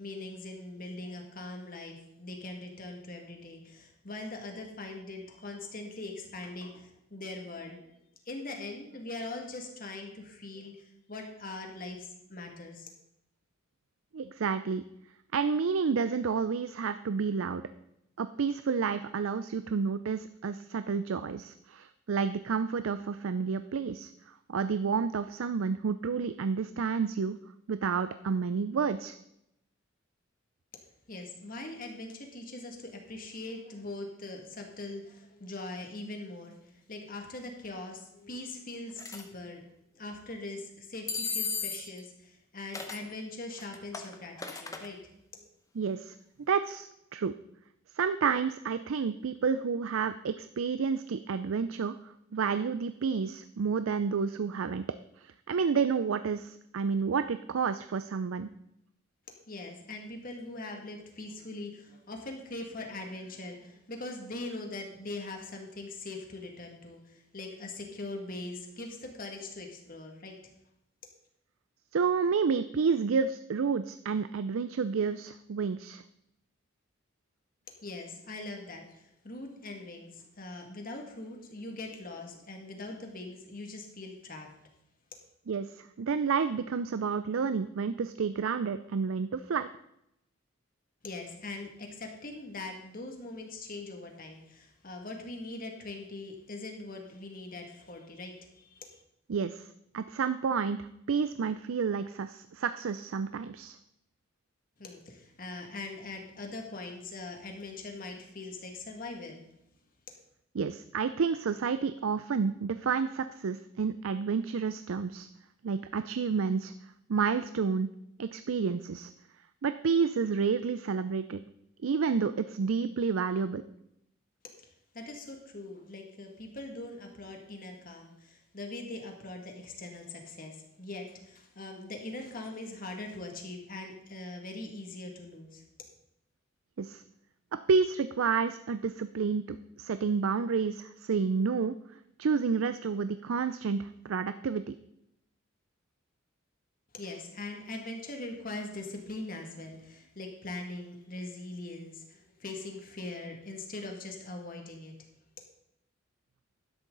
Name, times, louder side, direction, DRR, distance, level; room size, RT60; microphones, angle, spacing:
voice 1, 0.0-7.9 8.3-12.9 31.1-39.6 40.0-45.5 59.5-70.5 77.8-84.5 91.0-99.0 104.8-109.5 124.9-135.6 146.9-154.9, left 2 dB, 45° left, 3 dB, 2.1 m, -42 dB
voice 2, 14.1-14.8 15.3-17.6 18.2-24.1 24.5-27.4 27.7-29.1 45.7-46.1 46.5-47.3 47.9-54.8 55.2-58.5 71.9-76.0 85.5-89.7 99.3-99.7 99.9-103.8 110.5-115.3 115.6-116.7 117.1-117.9 118.2-119.1 119.6-121.4 121.8-123.6 136.8-137.0 137.7-141.8 142.2-144.7, right 5 dB, 80° right, 12 dB, 0.5 m, -30 dB
sound 1, 39.0-39.2 41.1-42.0 42.7-43.1 43.6-44.9, left 4 dB, 15° left, 0.9 m, -35 dB
12.0 x 11.0 x 3.9 m, 0.82 s
head